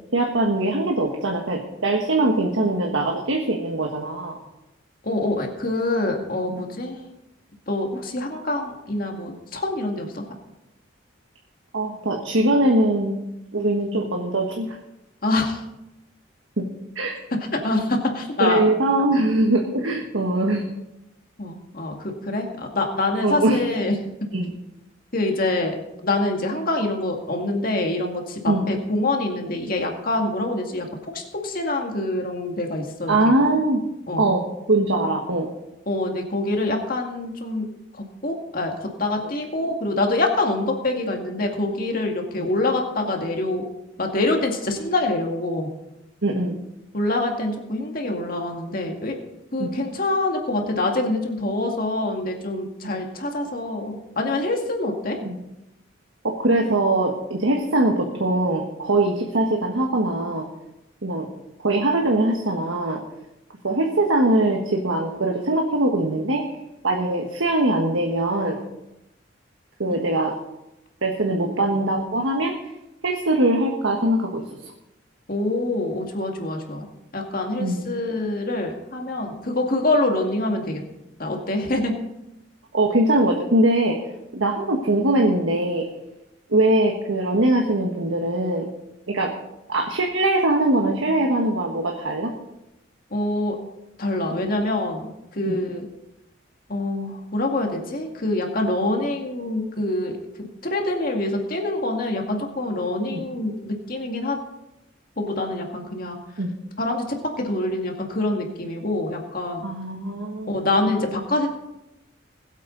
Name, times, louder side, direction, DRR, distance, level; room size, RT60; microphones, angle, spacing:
voice 1, 0.1-4.4 6.5-6.6 11.7-13.1 13.5-14.8 16.6-16.7 16.9-17.2 18.4-20.7 23.2-23.6 24.3-24.5 28.5-28.7 33.1-33.8 34.2-34.4 34.7-35.5 42.4-42.5 46.2-46.5 49.6-49.7 52.9-53.0 55.2-55.4 56.2-60.4 61.0-61.3 61.6-63.0 63.6-66.6 66.8-68.6 69.8-70.3 71.0-72.5 73.0-74.4 77.6-77.8 82.7-84.0 84.3-85.8 86.5-88.7 89.1-89.3 89.7-92.3 94.3-94.4 95.5-95.6 103.1-103.2 106.4-106.5 109.6-110.5, right 1 dB, 80° right, 1 dB, 1.4 m, -22 dB
voice 2, 5.0-7.0 7.7-10.2 15.2-15.6 17.6-18.7 21.4-24.0 25.1-25.8 26.0-30.9 31.1-33.3 34.1-34.2 35.9-37.7 37.9-43.6 44.0-45.7 46.9-49.2 49.5-55.2 69.9-70.0 75.3-76.9 77.1-80.8 81.2-82.0 93.1-93.6 94.0-95.9 96.7-104.4 105.2-106.2 106.8-109.6 110.5-111.5, left 2 dB, 45° left, 2 dB, 2.1 m, -25 dB
20.5 x 8.3 x 4.0 m, 0.90 s
head